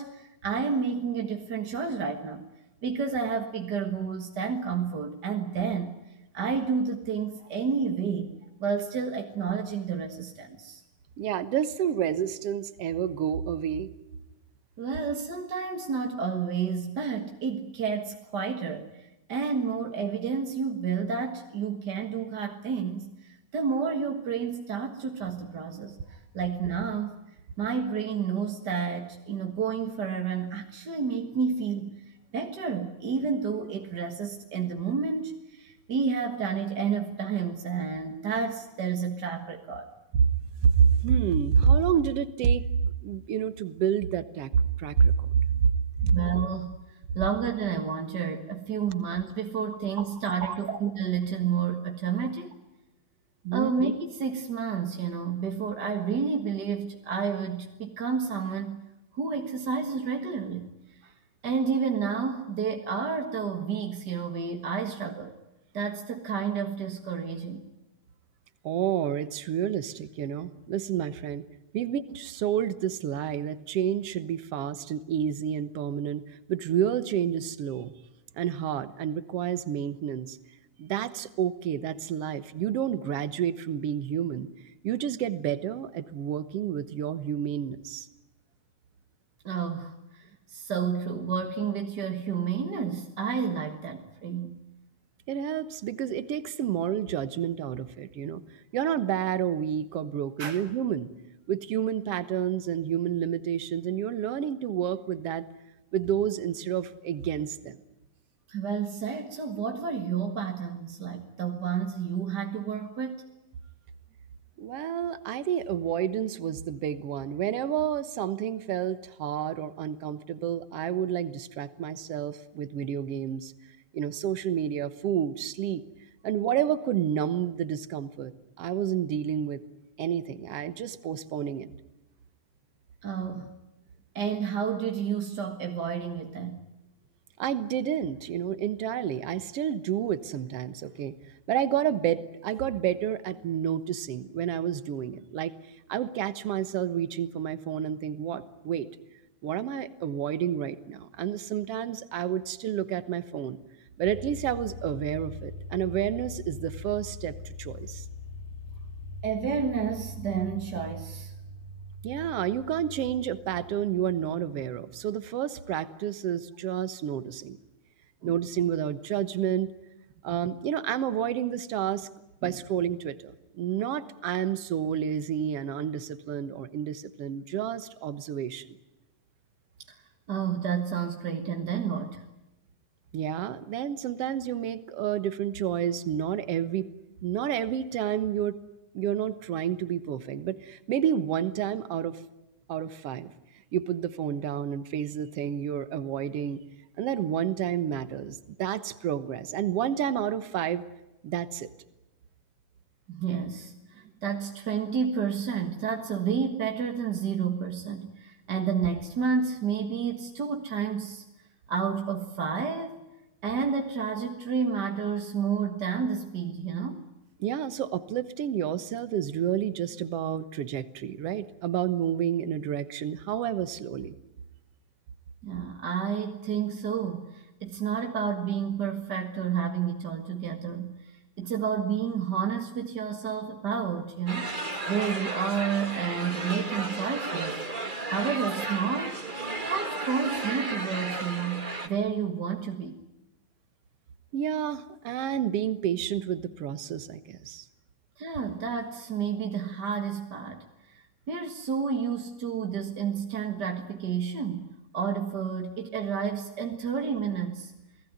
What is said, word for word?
I am making a different choice right now because I have bigger goals than comfort, and then I do the things anyway while still acknowledging the resistance. Yeah, does the resistance ever go away? Well, sometimes not always, but it gets quieter and more evidence you build that you can do hard things, the more your brain starts to trust the process. Like now, my brain knows that you know going for a run actually make me feel better, even though it resists in the moment. We have done it enough times, and that's there's a track record. Hmm, how long did it take, you know, to build that track, track record? Well, longer than I wanted, a few months before things started to feel a little more automatic. Uh, maybe six months, you know, before I really believed I would become someone who exercises regularly. And even now, there are the weeks, you know, where I struggle. That's the kind of discouraging. Or it's realistic, you know. Listen, my friend, we've been sold this lie that change should be fast and easy and permanent, but real change is slow and hard and requires maintenance. That's okay, that's life. You don't graduate from being human, you just get better at working with your humaneness. Oh, so true. Working with your humaneness. I like that frame. It helps because it takes the moral judgment out of it, you know. You're not bad or weak or broken, you're human with human patterns and human limitations, and you're learning to work with that with those instead of against them. Well said. So, what were your patterns like the ones you had to work with? Well, I think avoidance was the big one. Whenever something felt hard or uncomfortable, I would like distract myself with video games, you know, social media, food, sleep, and whatever could numb the discomfort. I wasn't dealing with anything. I just postponing it. Oh, and how did you stop avoiding it then? I didn't, you know, entirely. I still do it sometimes, okay. But I got a bit I got better at noticing when I was doing it. Like I would catch myself reaching for my phone and think, "What? Wait. What am I avoiding right now?" And sometimes I would still look at my phone, but at least I was aware of it. And awareness is the first step to choice. Awareness, then choice. Yeah, you can't change a pattern you are not aware of. So the first practice is just noticing, noticing without judgment. Um, you know, I'm avoiding this task by scrolling Twitter. Not I'm so lazy and undisciplined or indisciplined, just observation. Oh, that sounds great. And then what? Yeah, then sometimes you make a different choice. Not every not every time you're you're not trying to be perfect, but maybe one time out of out of five. You put the phone down and face the thing you're avoiding, and that one time matters. That's progress. And one time out of five, that's it. Yes, that's twenty percent. That's way better than zero percent. And the next month, maybe it's two times out of five, and the trajectory matters more than the speed, you know? Yeah, so uplifting yourself is really just about trajectory, right? About moving in a direction, however slowly. Yeah, I think so. It's not about being perfect or having it all together. It's about being honest with yourself about, you know, where you are and making choices, however small, that points you towards, you know, where you want to be. Yeah, and being patient with the process, I guess. Yeah, that's maybe the hardest part. We're so used to this instant gratification. Order food, it arrives in thirty minutes.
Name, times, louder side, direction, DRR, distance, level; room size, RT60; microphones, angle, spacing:
voice 1, 0.0-2.5 2.8-6.0 6.3-8.3 8.6-10.8 14.8-27.2 27.6-39.9 46.0-46.7 47.2-52.5 53.5-58.8 59.1-60.7 61.0-61.1 61.4-65.3 65.7-67.6 89.4-94.6 100.4-100.6 108.5-113.2 133.0-133.5 134.2-136.6 159.2-161.3 168.2-168.3 170.3-170.4 172.4-172.6 179.9-180.0 180.3-182.2 203.1-211.2 211.7-213.0 213.4-217.0 225.4-237.6 238.1-239.2 239.7-243.0 248.2-257.7, right 6 dB, 40° right, 4 dB, 1.7 m, -30 dB
voice 2, 11.2-13.9 40.1-40.2 40.6-42.6 43.0-45.7 46.1-46.2 50.4-50.5 53.4-53.7 68.6-71.4 71.7-76.2 76.5-77.9 78.4-80.4 80.8-84.5 84.8-88.1 95.3-98.4 98.7-101.1 101.5-105.5 105.9-107.8 114.6-123.5 123.9-125.8 126.2-128.3 128.6-129.6 130.0-131.7 137.4-141.1 141.5-145.6 145.9-148.9 149.4-153.6 154.0-158.1 162.0-167.6 168.2-169.7 170.2-172.1 172.4-178.8 183.1-186.9 187.2-188.6 188.9-192.2 192.7-193.3 193.7-196.6 197.0-200.8 201.2-201.7 217.4-224.2 244.3-247.7, right 9 dB, 60° right, 13 dB, 2.0 m, -29 dB
sound 1, 154.0-164.7, left 1 dB, 50° left, 4.3 m, -41 dB
sound 2, 234.3-241.9, right 3 dB, 20° right, 1.5 m, -34 dB
29.0 x 19.0 x 9.4 m, 0.96 s
omnidirectional pair, 3.5 m